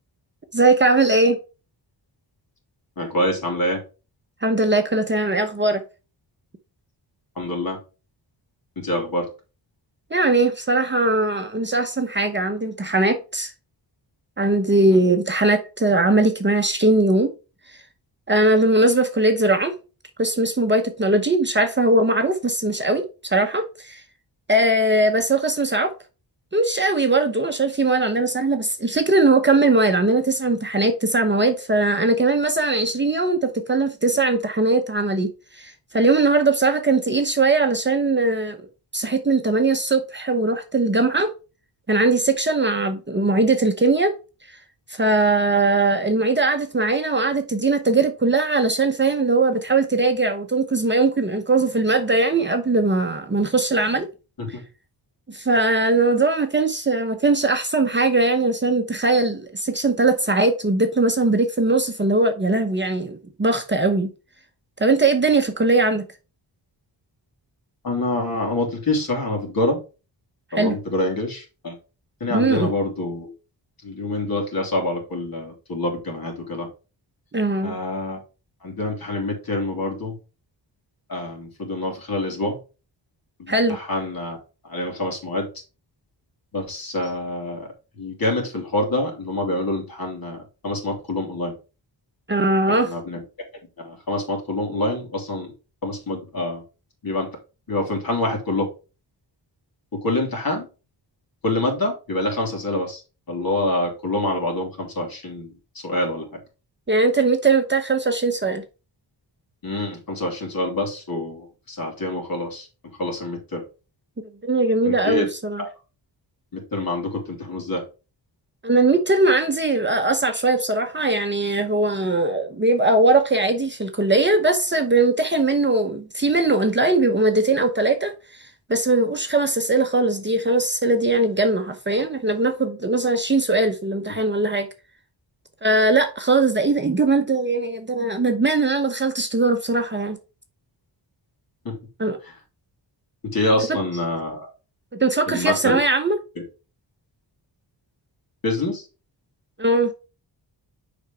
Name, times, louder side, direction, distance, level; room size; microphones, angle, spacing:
voice 1, 0.5-1.4 4.4-5.8 10.1-13.5 14.4-17.3 17.7-17.8 18.3-19.7 20.2-24.0 24.5-25.9 26.5-38.7 38.9-41.3 41.9-44.1 44.5-44.6 44.9-54.1 54.5-54.6 55.3-64.1 64.8-66.1 70.5-70.8 72.3-72.7 77.3-77.8 83.5-83.8 92.3-92.9 106.9-108.6 114.4-115.6 118.6-134.7 135.6-140.2 142.0-142.2 144.9-146.2 149.6-149.9, right 2 dB, 25° right, 0.9 m, -20 dB
voice 2, 3.0-3.8 7.3-7.8 8.7-9.3 54.4-54.6 67.8-69.8 70.5-71.8 72.2-73.3 73.8-76.7 77.6-78.2 78.6-80.2 81.1-82.6 83.4-84.4 84.6-85.5 86.5-87.7 88.0-91.5 92.7-93.5 93.8-95.5 95.8-96.6 97.0-97.3 97.7-98.7 99.9-100.7 101.4-103.0 103.3-105.5 105.8-106.4 109.6-112.7 113.0-113.6 114.8-115.3 115.6-115.7 116.5-117.8 141.6-141.8 142.2-142.3 143.3-144.5 145.3-145.8 148.4-148.9, left 1 dB, 50° left, 3.3 m, -26 dB
7.1 x 5.2 x 3.4 m
wide cardioid pair, 100°, 45 cm